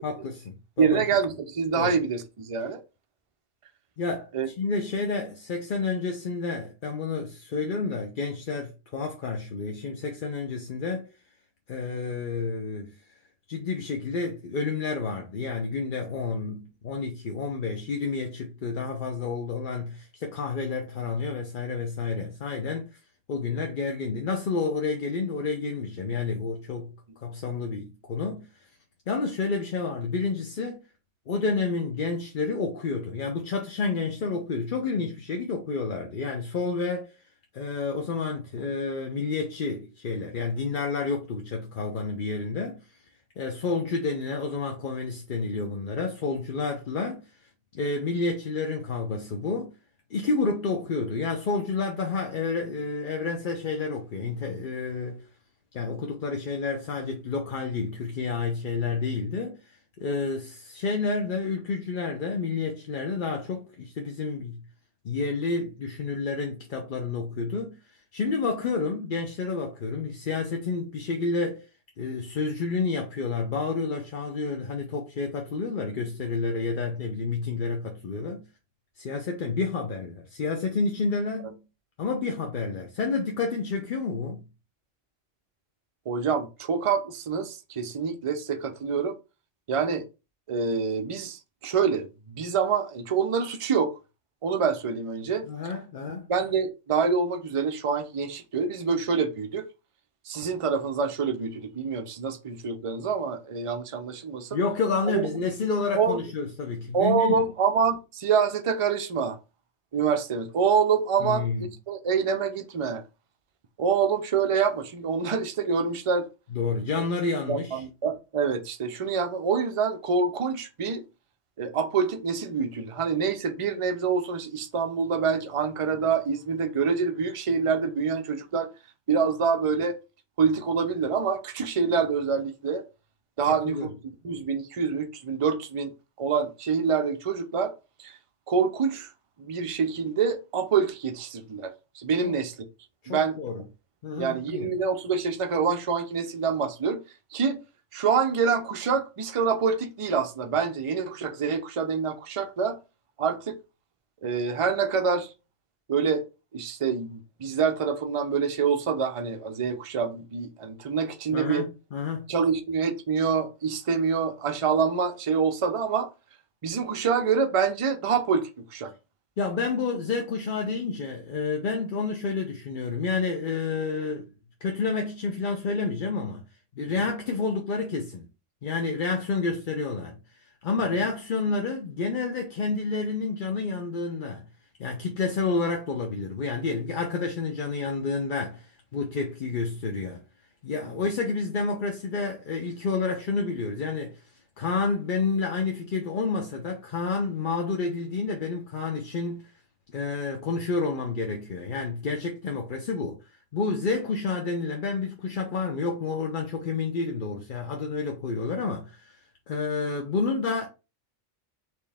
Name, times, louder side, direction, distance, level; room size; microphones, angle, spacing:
voice 1, 0.0-1.0 1.8-1.9 4.0-11.1 11.7-13.0 13.5-22.9 23.3-26.9 27.2-28.5 29.1-30.8 31.3-37.1 37.5-42.9 43.4-47.5 47.7-49.8 50.1-55.2 55.7-64.6 65.0-71.7 72.0-78.5 79.0-81.6 82.0-84.4 95.4-96.3 104.5-107.4 111.2-111.7 116.5-117.8 133.5-133.9 142.2-142.3 143.0-143.6 144.0-144.7 161.3-162.3 169.4-174.3 174.6-176.4 176.8-178.3 178.6-184.5 184.8-190.2 190.6-194.3 194.6-199.5 199.9-209.2 209.5-210.7, left 4 dB, 50° left, 0.7 m, -29 dB
voice 2, 0.8-2.8 4.3-4.5 86.1-89.2 89.7-90.0 90.5-93.9 94.4-95.7 96.3-99.7 100.3-104.6 105.1-105.2 105.9-106.2 106.9-109.4 109.9-113.0 113.8-116.3 116.9-117.0 117.5-121.0 121.6-128.7 129.1-130.0 130.4-132.8 133.4-133.9 134.2-135.9 136.2-137.7 138.0-138.2 138.5-139.1 139.4-142.7 143.1-143.4 144.2-147.0 147.3-147.6 147.9-152.8 153.2-153.6 154.2-155.3 155.9-156.2 156.5-161.7 162.3-166.1 166.6-168.9 176.9-177.0, right 6 dB, 40° right, 0.5 m, -26 dB
4.4 x 3.1 x 3.4 m
omnidirectional pair, 1.3 m